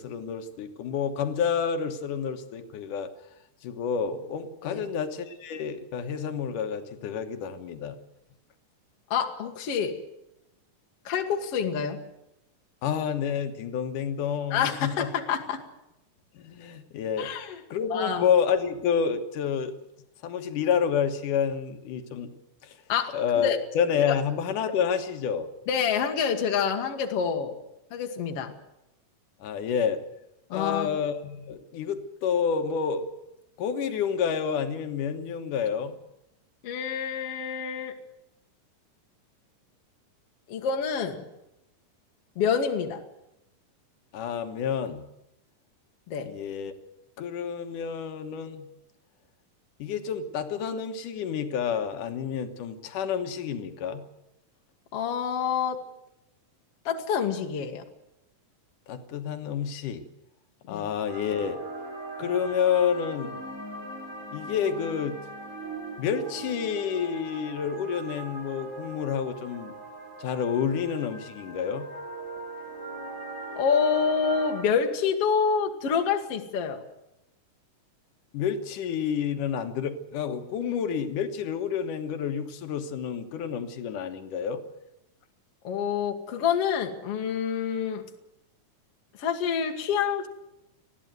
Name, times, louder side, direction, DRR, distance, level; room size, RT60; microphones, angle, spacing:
voice 1, 0.0-3.1 3.6-8.0 12.8-15.1 16.4-17.3 17.7-19.7 20.2-22.3 22.6-22.7 23.1-25.5 29.4-30.0 30.5-33.1 33.6-35.9 44.1-45.0 46.2-46.7 47.2-48.7 49.8-54.0 58.9-60.0 60.7-61.6 62.2-63.4 64.3-65.2 66.0-69.7 70.2-71.9 78.3-84.6, left 7 dB, 70° left, 7 dB, 2.8 m, -29 dB
voice 2, 9.1-9.9 11.1-12.0 14.5-15.6 17.2-17.6 17.9-18.2 22.9-23.6 24.1-24.2 25.7-27.5 27.9-28.5 30.5-31.0 36.6-38.0 40.5-41.2 42.4-43.0 46.1-46.3 54.9-55.8 56.9-57.8 60.7-60.9 73.5-76.8 85.6-88.0 89.2-90.3, left 7 dB, 50° left, 4 dB, 2.3 m, -27 dB
sound 1, 61.1-74.6, right 2 dB, 20° right, 4.7 m, -40 dB
20.0 x 14.5 x 9.3 m, 0.88 s
omnidirectional pair, 4.0 m